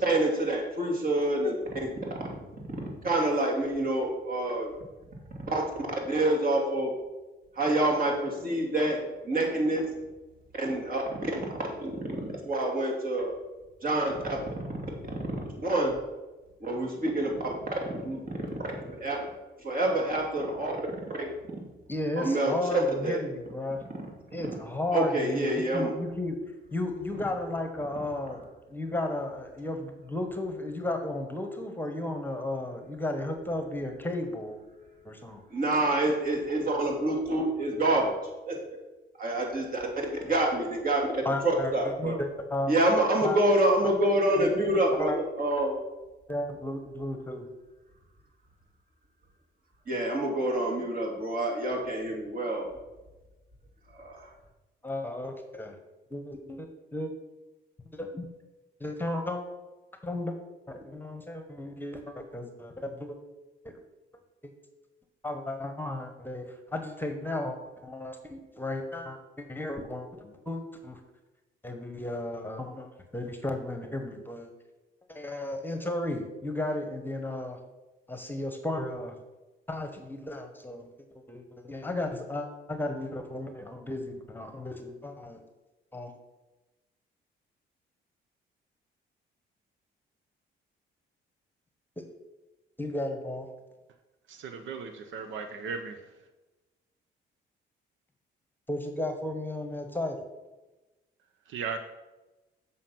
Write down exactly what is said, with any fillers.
pertaining to that priesthood and things that I kind of like, you know, uh, got some ideas off of how y'all might perceive that nakedness. And uh, that's why I went to John chapter one, when we're speaking about forever after the order of yeah, it's hard to it, bro. It's hard. Okay, yeah, yeah. You you, you, you gotta like uh you gotta your Bluetooth is you got on Bluetooth or you on the uh you got it hooked up via cable or something? Nah, it, it, it's on the Bluetooth. It's garbage. I, I just I think they got me. They got me at the truck stop. Uh, yeah, I'm, I'm gonna go on. I'm gonna go on and mute up. Um, yeah, Bluetooth. Yeah, I'm gonna go on and mute up, bro. I, y'all can't hear me well. Uh, uh okay. Just come, come back. You know what I'm saying? When you get it right, because uh, that book. I just take now when I speak right now. You can hear it going with the Bluetooth. Maybe uh, they be struggling to hear me, but uh, Inturi, you got it, and then uh, I see your spark. Uh, you left, so yeah, I got I, I got to mute up for a minute. I'm busy, but I'm listening. Uh, you got it, Paul. It's to the village if everybody can hear me. What you got for me on that title? Can y'all,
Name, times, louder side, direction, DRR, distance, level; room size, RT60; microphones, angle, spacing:
voice 1, 0.0-1.9 3.0-4.7 5.5-5.6 6.0-6.9 7.5-9.8 10.6-11.3 11.8-11.9 12.4-13.3 13.8-14.4 15.6-16.0 16.6-17.3 18.0-18.2 19.0-19.3 19.6-20.7 21.2-21.3 22.2-23.2 24.9-25.9 35.5-38.2 38.5-38.6 39.2-41.0 41.4-42.1 42.7-45.8 49.9-52.7 53.9-54.3, right 1 dB, 45° right, -1 dB, 2.8 m, -27 dB
voice 2, 21.9-23.8 24.3-26.4 26.7-28.4 28.7-34.6 35.0-35.4 41.2-42.7 43.2-43.4 44.4-45.2 46.3-47.5 54.8-55.7 56.1-57.1 57.9-58.2 58.8-59.5 60.0-60.3 60.7-63.2 63.6-63.8 64.4-64.5 65.2-67.6 67.8-71.0 71.6-74.5 75.1-77.6 78.1-79.1 79.7-80.9 81.1-85.4 85.9-86.1 92.8-93.5 98.7-100.2, left 1 dB, 10° left, 5 dB, 1.2 m, -34 dB
voice 3, 94.3-96.0 101.5-101.8, right 5 dB, 80° right, 7 dB, 0.7 m, -36 dB
7.5 x 5.7 x 5.9 m, 1.1 s
cardioid pair, 90°, 20 cm